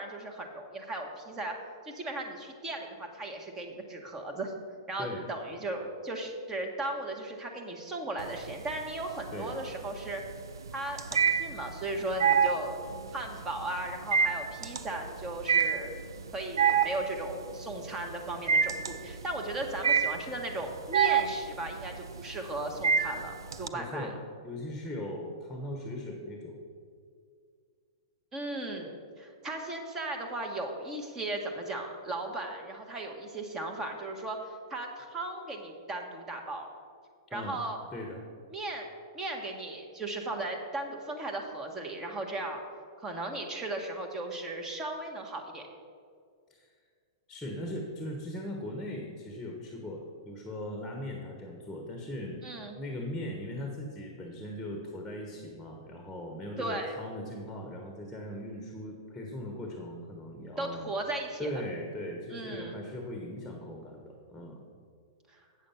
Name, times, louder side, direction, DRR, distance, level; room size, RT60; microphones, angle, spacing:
voice 1, 0.0-1.5 1.8-4.5 4.9-10.2 10.7-12.8 13.1-15.9 16.3-24.1 28.3-36.7 37.3-37.8 38.5-38.9 39.1-42.6 43.0-45.6 52.4-52.8 56.6-56.9 60.6-61.5 62.3-62.8 65.3-65.4, right 2 dB, 20° right, 3 dB, 1.4 m, -36 dB
sound 1, 8.2-8.8 9.2-23.7, right 7 dB, 85° right, 0.5 m, -27 dB
voice 2, 23.7-24.2 24.4-26.6 37.3-37.6 37.9-38.2 46.5-46.7 47.3-52.4 52.8-60.9 61.4-64.6, left 1 dB, 5° left, 1 dB, 1.3 m, -39 dB
8.1 x 6.9 x 5.8 m, 2.2 s
hypercardioid pair, 125°, 2 cm